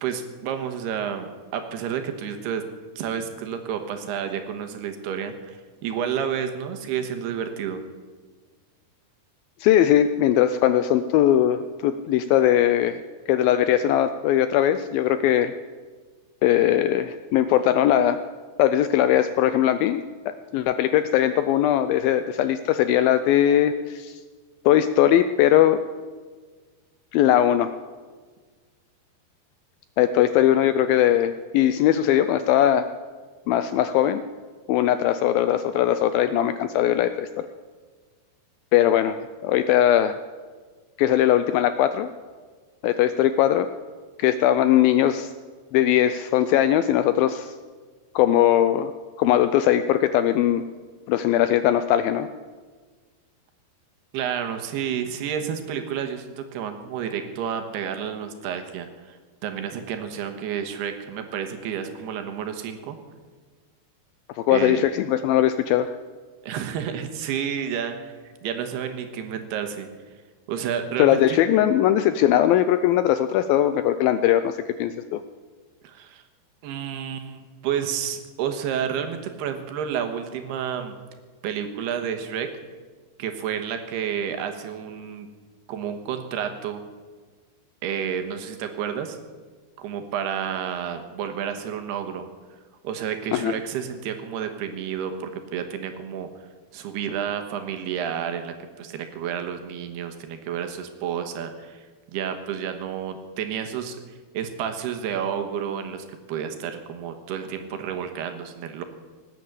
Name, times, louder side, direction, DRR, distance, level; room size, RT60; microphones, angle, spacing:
voice 1, 0.0-7.8 54.1-59.2 59.4-63.0 64.5-64.8 66.4-69.9 70.5-71.4 75.8-76.2 76.6-81.0 81.4-82.6 83.2-85.3 85.7-86.8 87.8-89.2 89.8-92.3 92.8-96.3 96.7-108.8, right 8 dB, 80° right, 7 dB, 3.2 m, -30 dB
voice 2, 9.6-13.0 13.3-15.5 16.4-18.2 18.6-20.0 20.5-24.2 24.7-25.8 27.1-27.7 30.0-32.8 33.5-34.2 34.7-37.3 38.7-40.2 41.0-42.1 42.8-43.7 44.2-45.3 45.7-47.5 48.2-48.9 49.2-50.6 51.1-52.3 64.4-66.0 71.0-75.2 93.3-93.5, left 11 dB, 80° left, 11 dB, 2.1 m, -20 dB
18.5 x 9.4 x 8.1 m, 1.4 s
omnidirectional pair, 4.7 m